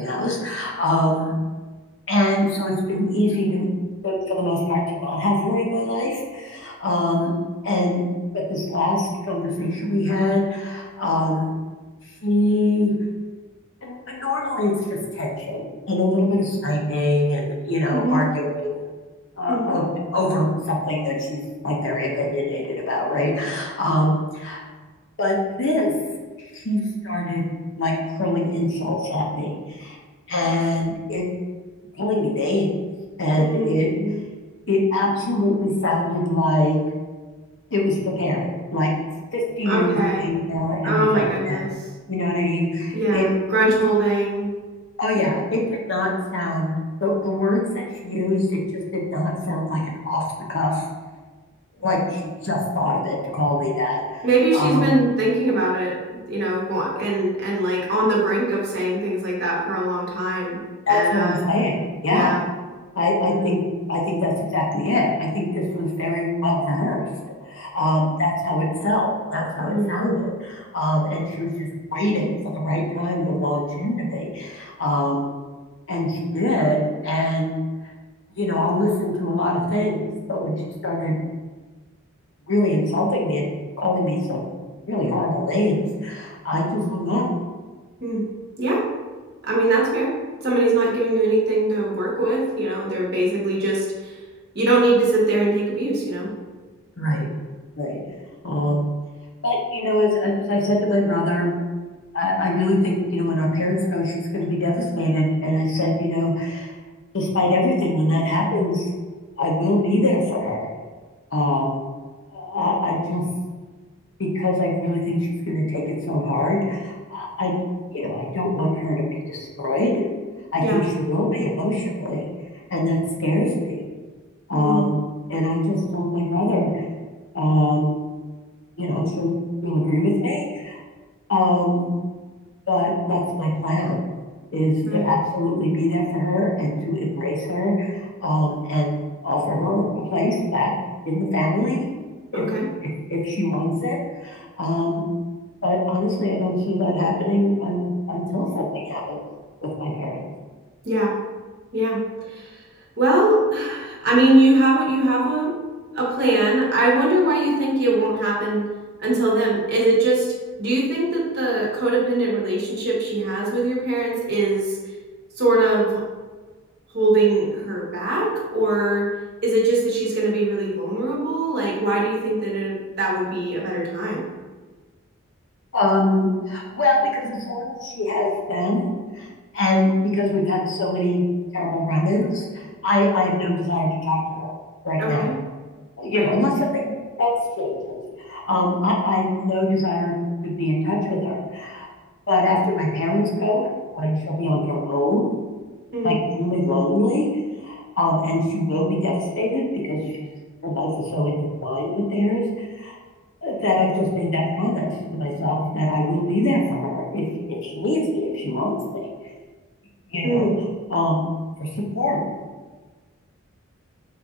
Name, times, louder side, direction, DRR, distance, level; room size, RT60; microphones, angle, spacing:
voice 1, 0.0-1.3 2.1-3.7 4.0-7.3 7.6-8.0 8.3-11.5 12.2-12.9 13.8-18.8 19.4-19.8 20.1-24.6 25.2-25.9 26.5-27.5 27.8-30.0 30.3-31.3 32.0-32.7 33.2-33.9 34.7-36.8 37.7-38.9 39.3-41.6 42.1-43.3 45.0-46.8 47.0-50.2 50.5-50.8 51.8-54.2 54.5-54.9 60.9-62.4 62.9-63.6 63.9-67.0 67.5-75.3 75.9-77.6 78.4-80.5 80.8-81.2 82.5-84.5 84.8-87.3 97.0-97.3 97.8-98.0 98.4-98.9 99.4-101.5 102.1-106.7 107.1-108.9 109.4-110.7 111.3-111.8 112.3-113.2 114.2-117.6 117.9-120.0 120.5-122.2 122.7-123.8 124.5-125.0 125.3-126.8 127.3-128.0 128.8-129.4 129.6-130.8 131.3-131.9 132.7-134.0 134.5-140.7 141.1-141.9 142.3-142.4 142.8-145.1 145.6-149.2 149.6-150.2 175.7-178.9 179.2-179.3 179.5-181.2 181.5-184.5 184.8-185.2 186.0-190.2 190.4-191.9 192.3-195.3 196.0-197.3 197.6-200.3 200.6-203.0 203.4-209.1 210.1-210.5 210.9-211.3 211.6-212.2, left 1 dB, 60° left, -1 dB, 0.8 m, -23 dB
voice 2, 17.9-18.2 19.5-19.7 33.4-33.7 34.0-34.2 39.6-40.3 40.8-41.7 42.9-44.5 54.2-56.0 56.3-60.6 60.9-61.5 62.1-62.4 63.2-63.6 69.6-70.0 88.0-88.2 88.6-88.8 89.4-90.1 90.4-94.1 94.5-96.3 120.6-120.8 124.5-125.0 134.8-135.1 142.3-142.7 150.8-151.1 151.7-152.0 152.3-152.5 153.0-155.5 155.9-158.7 159.0-160.3 160.6-164.8 165.4-166.0 166.9-169.1 169.4-174.2 185.0-185.3 186.1-186.3 195.9-196.1 210.2-210.5, right 2 dB, 50° right, -4 dB, 1.1 m, -21 dB
4.5 x 2.6 x 3.6 m, 1.3 s
head